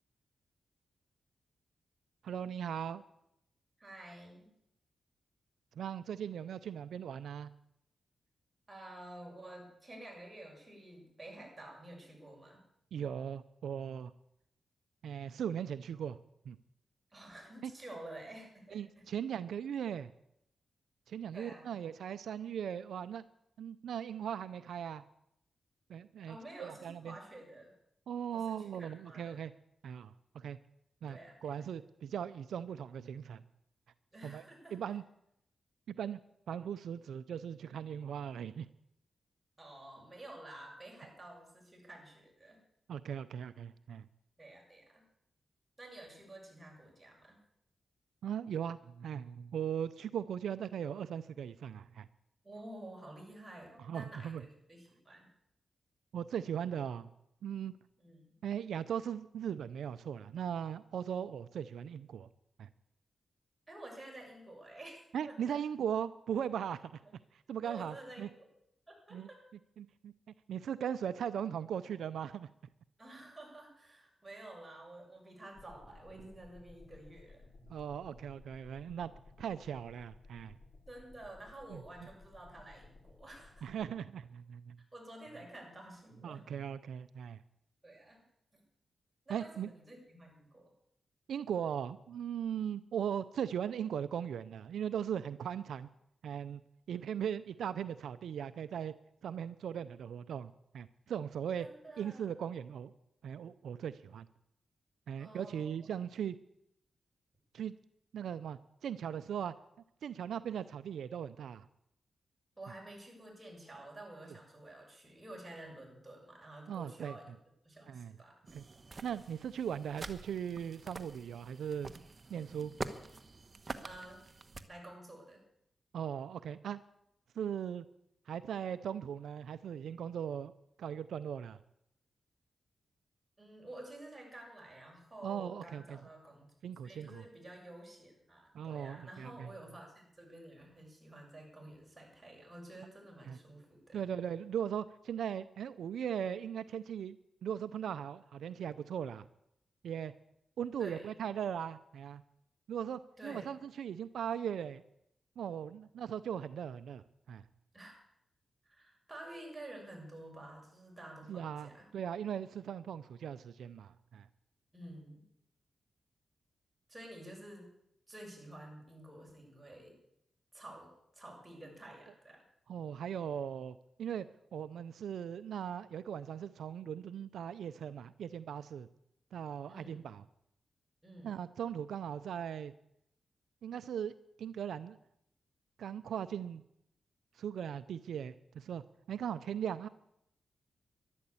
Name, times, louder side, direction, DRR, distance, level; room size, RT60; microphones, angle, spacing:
voice 1, 2.2-3.0 5.8-7.5 12.9-14.1 15.0-16.2 16.5-16.6 17.6-17.7 18.7-20.1 21.1-23.2 23.6-25.0 25.9-27.2 28.1-29.5 29.8-30.6 31.0-33.4 34.2-34.4 34.7-35.0 35.9-36.2 36.5-38.7 42.9-44.1 48.2-52.1 53.8-54.4 56.1-57.1 57.4-57.7 58.4-62.3 62.6-62.7 65.1-66.9 67.3-68.3 69.1-69.3 69.8-70.1 70.5-72.5 77.7-79.1 79.4-80.6 81.7-81.8 83.6-84.8 86.2-87.4 89.3-89.7 91.3-95.9 96.2-96.6 96.9-98.9 99.2-101.7 102.0-102.9 103.2-104.3 105.1-106.4 107.5-107.7 108.1-109.5 110.0-111.7 114.3-114.4 116.7-117.2 117.9-118.2 118.5-118.6 119.0-121.9 122.3-122.7 125.9-126.8 127.4-127.9 128.3-130.5 130.8-131.6 135.2-136.0 136.6-137.2 138.5-139.5 143.3-143.4 143.9-147.2 147.4-149.3 149.8-150.1 150.6-152.2 152.7-154.8 155.4-157.0 157.3-157.4 161.3-164.3 172.7-174.3 174.5-178.9 179.3-180.2 181.2-182.7 183.6-185.0 185.8-186.6 187.4-188.8 189.1-189.9, right 8 dB, 90° right, 14 dB, 0.5 m, -39 dB
voice 2, 3.8-4.5 8.7-12.6 17.1-19.1 21.3-21.7 26.2-27.8 28.3-29.4 31.1-31.6 34.1-34.8 39.6-42.6 44.4-45.0 45.8-47.4 52.4-55.3 58.0-58.3 63.7-65.6 67.0-67.1 67.6-68.5 68.9-69.4 73.0-77.5 80.9-83.9 84.9-86.4 87.8-88.2 89.3-90.7 101.6-102.4 105.2-105.9 112.6-117.3 117.6-118.4 123.8-124.2 124.7-125.4 133.4-136.5 136.8-144.0 150.8-151.2 153.2-153.5 157.7-157.9 158.7-161.9 164.7-165.3 166.9-167.7 168.1-170.0 170.5-172.4 179.7-180.0 181.0-181.4, right 1 dB, 20° right, -1 dB, 7.4 m, -51 dB
sound 1, 75.6-83.9, left 3 dB, 70° left, 5.4 m, -58 dB
sound 2, 118.5-124.6, right 3 dB, 40° right, 1.3 m, -46 dB
13.0 x 11.5 x 8.4 m, 0.78 s
cardioid pair, 65°, 0 cm